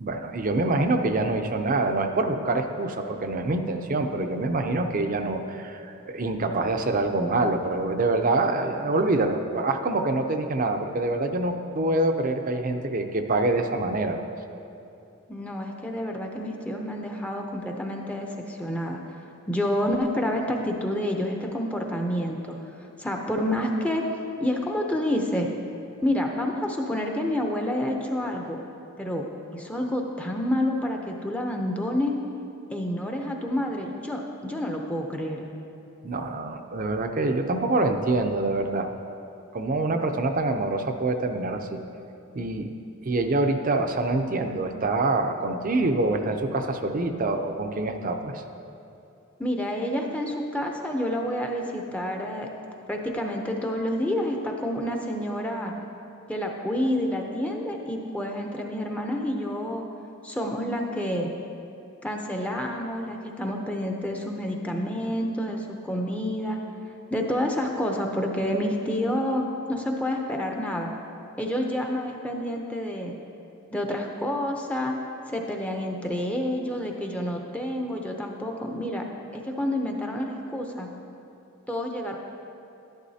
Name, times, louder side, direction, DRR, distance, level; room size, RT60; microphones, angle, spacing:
voice 1, 0.0-14.2 36.0-38.9 39.5-41.8 42.3-42.7 43.0-48.4, right 2 dB, 40° right, 6 dB, 0.5 m, -25 dB
voice 2, 15.3-19.0 19.5-25.5 26.0-28.6 29.0-29.3 29.5-32.2 32.7-35.5 49.4-52.5 52.9-55.7 56.3-59.8 60.2-61.3 62.0-66.6 67.1-70.9 71.4-73.1 73.7-74.9 75.3-79.0 79.3-80.9 81.7-82.2, left 1 dB, 5° left, 1 dB, 0.6 m, -28 dB
11.5 x 11.5 x 2.8 m, 2.7 s
head